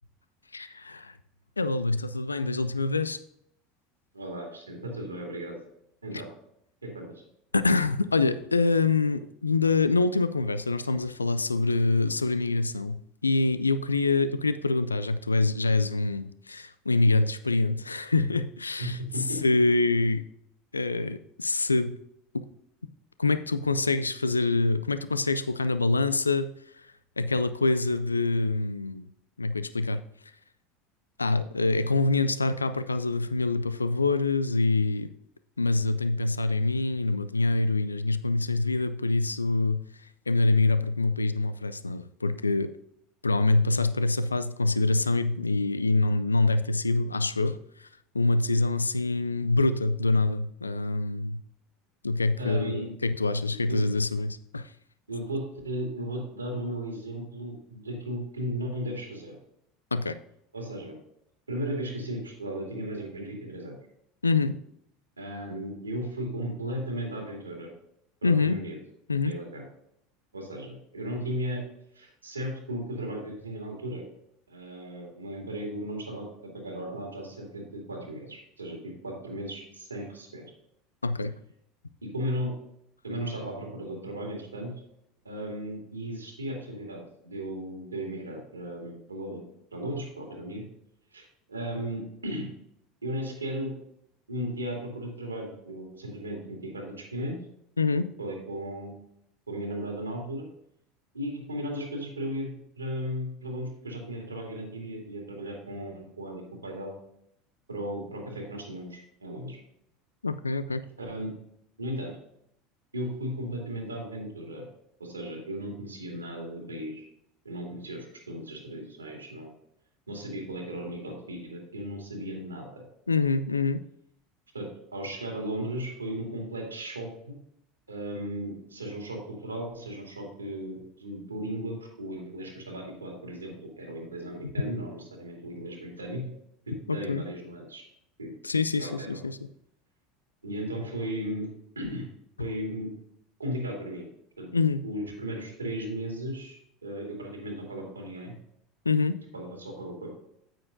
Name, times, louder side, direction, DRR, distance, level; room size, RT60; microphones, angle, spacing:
voice 1, 0.5-1.1 1.6-3.2 7.5-19.0 19.4-20.2 20.7-22.0 23.2-26.5 27.2-29.1 29.4-30.0 31.2-35.1 35.6-39.8 40.3-42.7 43.2-47.9 48.1-51.4 52.0-54.7 59.9-60.2 64.2-64.6 68.2-68.6 69.1-69.3 81.0-81.3 97.8-98.1 110.2-110.8 123.1-123.8 136.9-137.2 138.4-139.5 144.5-144.8 148.9-149.2, left 3 dB, 85° left, 13 dB, 0.4 m, -25 dB
voice 2, 4.1-5.6 6.0-6.3 6.8-7.1 18.8-19.4 52.4-52.9 53.7-53.8 55.1-59.3 60.5-61.0 61.5-63.8 65.2-67.7 68.2-68.8 69.2-69.7 70.3-71.6 71.9-74.0 74.5-80.4 82.1-82.5 83.0-84.7 85.2-89.4 89.7-90.6 91.1-92.5 93.0-93.7 94.3-97.4 98.2-98.9 99.5-100.5 101.1-102.5 102.8-107.0 107.7-109.6 111.0-111.3 111.8-112.2 112.9-114.7 115.0-117.1 117.4-119.5 120.1-122.8 124.5-127.4 127.9-136.2 136.7-137.8 138.2-138.3 138.8-139.2 140.4-141.5 141.7-142.1 142.4-142.9 143.4-144.1 144.4-144.5 144.8-148.3 149.3-150.1, equal, 85° right, 1 dB, 2.6 m, -36 dB
9.4 x 9.0 x 2.6 m, 0.74 s
figure-of-eight pair, 75°, 0 cm